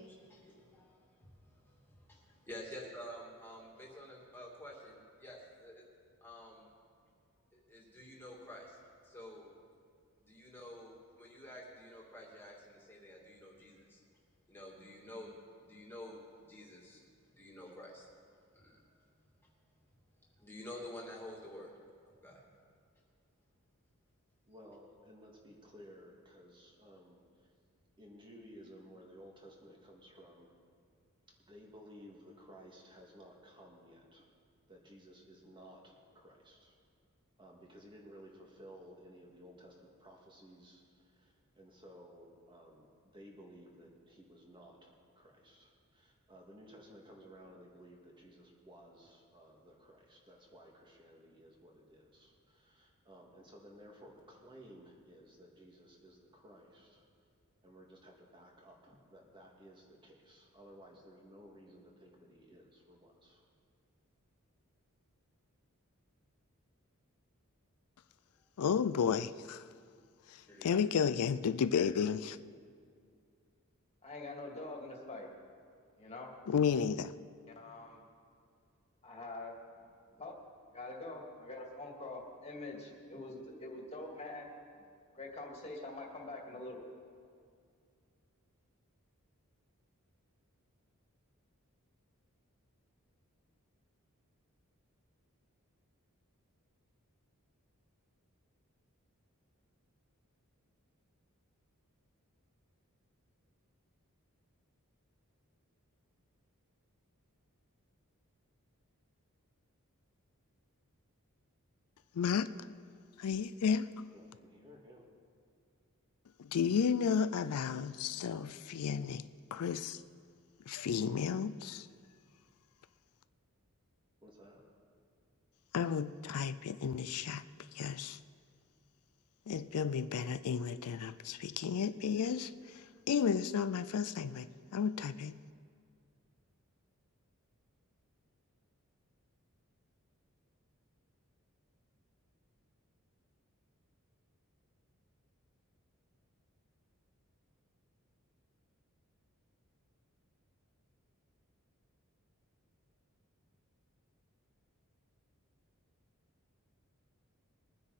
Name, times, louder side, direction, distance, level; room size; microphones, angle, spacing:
voice 1, 0.0-5.8 6.2-6.7 7.5-8.8 9.0-9.5 10.2-14.0 14.5-15.3 15.6-18.1 18.5-19.1 19.4-19.7 20.4-21.7 22.2-22.4 70.5-70.8 72.0-72.4, left 1 dB, 10° left, 2.6 m, -50 dB
voice 2, 24.5-27.2 28.0-30.5 31.5-34.3 34.7-36.8 37.4-57.1 57.6-63.4 114.1-115.0 124.2-124.6, equal, 20° right, 2.1 m, -56 dB
voice 3, 68.6-69.7 70.3-72.4 76.5-77.1 112.1-112.5 113.2-113.9 116.4-120.0 120.7-121.9 125.7-127.4 127.7-128.2 129.5-135.4, left 7 dB, 80° left, 0.4 m, -33 dB
voice 4, 74.0-75.3 76.0-76.3 77.6-78.0 79.0-79.5 80.1-80.3 80.7-84.5 85.1-86.8, left 2 dB, 30° left, 2.2 m, -45 dB
22.5 x 9.6 x 4.2 m
head